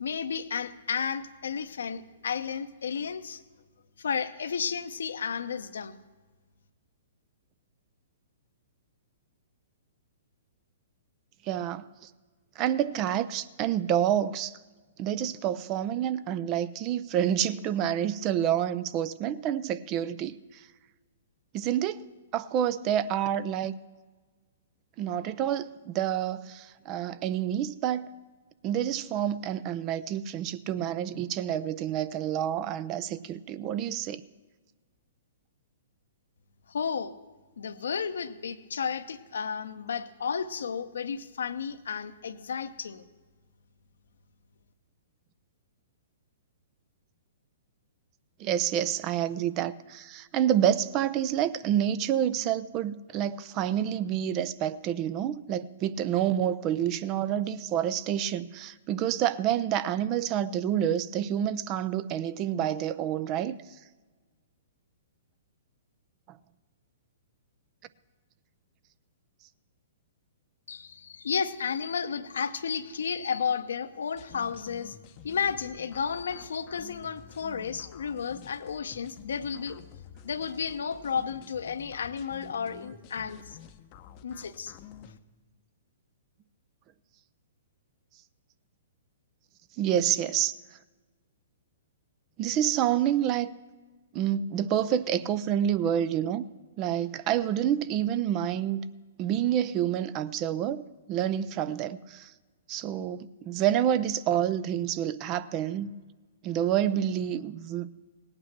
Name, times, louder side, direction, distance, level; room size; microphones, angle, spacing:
voice 1, 0.0-3.4 4.0-6.0 36.7-37.1 37.6-43.0 70.7-75.0 75.2-79.8 80.2-83.6 84.2-84.7, left 6 dB, 70° left, 0.8 m, -32 dB
voice 2, 11.4-11.8 12.6-14.6 15.0-20.4 21.5-22.0 22.3-23.7 25.0-28.1 28.6-34.2 48.4-63.6 89.8-90.5 92.4-93.5 94.1-96.4 96.8-98.8 99.2-102.3 102.7-105.9 106.4-107.9, right 10 dB, 35° right, 0.5 m, -28 dB
sound 1, 74.1-85.2, left 9 dB, 40° left, 0.7 m, -50 dB
18.0 x 8.9 x 6.0 m
hypercardioid pair, 120°, 0 cm